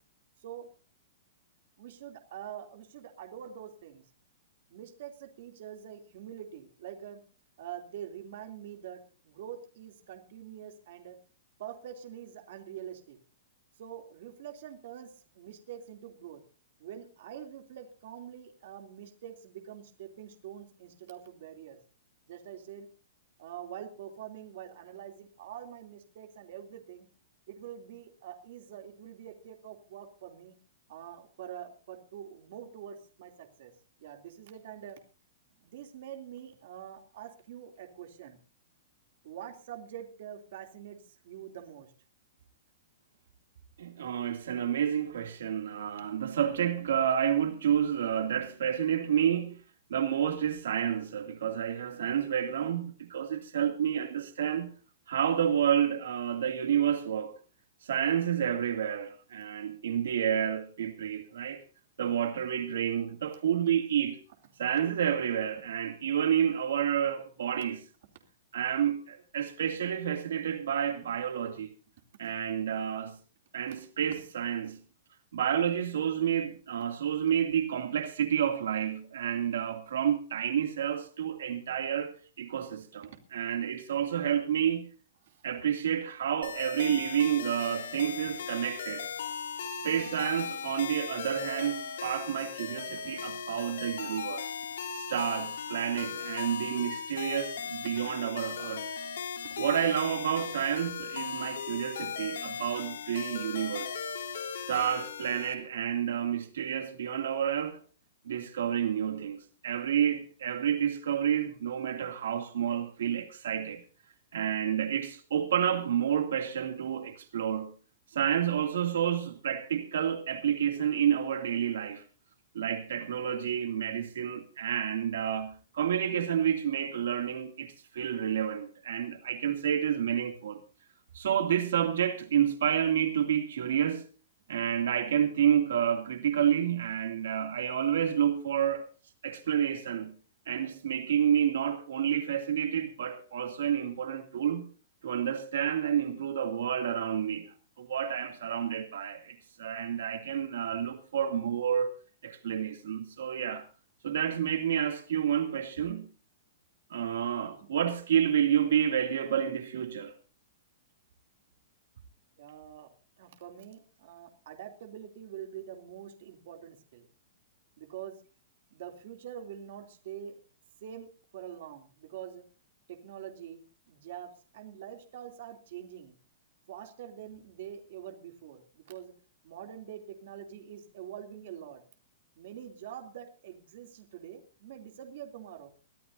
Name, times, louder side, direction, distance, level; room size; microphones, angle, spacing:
voice 1, 1.8-4.0 4.7-7.2 7.6-11.2 11.6-13.2 13.8-15.1 15.3-16.4 16.8-21.8 22.3-22.9 23.4-27.1 27.5-30.5 30.9-33.7 34.0-35.0 35.6-38.4 39.2-41.9 73.7-73.8 85.2-85.5 93.0-93.1 99.4-99.6 157.5-157.7 162.4-167.1 167.8-168.2 168.7-170.3 170.8-172.4 172.9-176.2 176.7-179.1 179.4-181.8 182.4-185.7, right 10 dB, 45° right, 2.8 m, -45 dB
voice 2, 43.8-49.6 49.9-54.7 55.1-57.3 57.8-61.6 62.0-64.2 64.6-67.8 68.5-71.7 72.2-73.2 73.5-74.8 75.3-84.9 85.4-89.1 89.8-94.5 94.9-98.9 99.6-104.0 104.5-107.8 108.3-113.8 114.3-117.7 118.1-122.0 122.5-130.6 131.1-134.1 134.5-138.9 139.2-140.1 140.5-144.7 145.0-151.9 152.2-153.7 154.0-156.1 156.9-160.1, right 9 dB, 75° right, 2.4 m, -29 dB
sound 1, 86.4-105.5, left 6 dB, 80° left, 3.7 m, -38 dB
23.5 x 14.5 x 2.7 m
hypercardioid pair, 180°, 0 cm